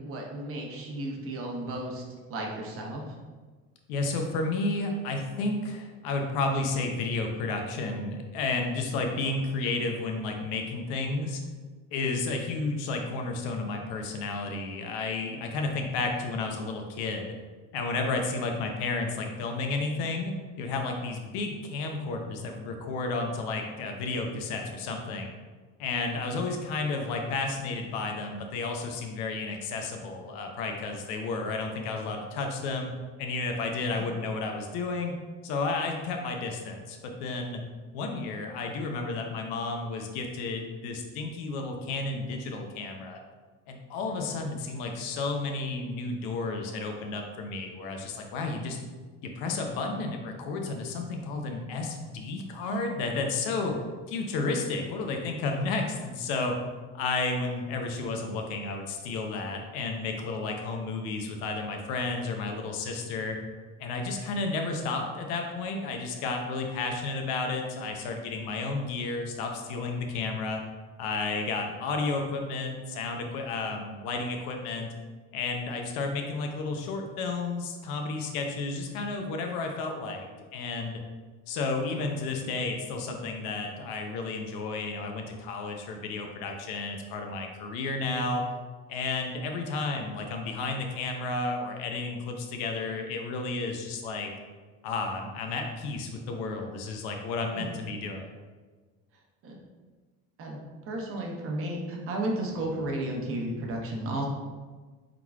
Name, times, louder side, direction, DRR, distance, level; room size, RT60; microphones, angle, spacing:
voice 1, 0.0-2.0 2.3-3.1 33.9-34.1 52.6-52.9 97.5-97.7 99.4-99.6 100.4-100.6 100.9-104.3, right 1 dB, 45° right, 0 dB, 0.9 m, -33 dB
voice 2, 3.9-11.4 11.9-17.3 17.7-25.3 25.8-32.9 33.2-35.2 35.4-37.6 37.9-43.2 43.7-48.8 49.2-53.8 54.1-56.6 56.9-63.4 63.8-70.6 71.0-74.9 75.3-80.3 80.5-81.0 81.5-88.4 88.9-94.3 94.8-98.3, left 3 dB, 90° left, 3 dB, 0.7 m, -32 dB
4.6 x 3.8 x 2.3 m, 1.4 s
cardioid pair, 125°, 31 cm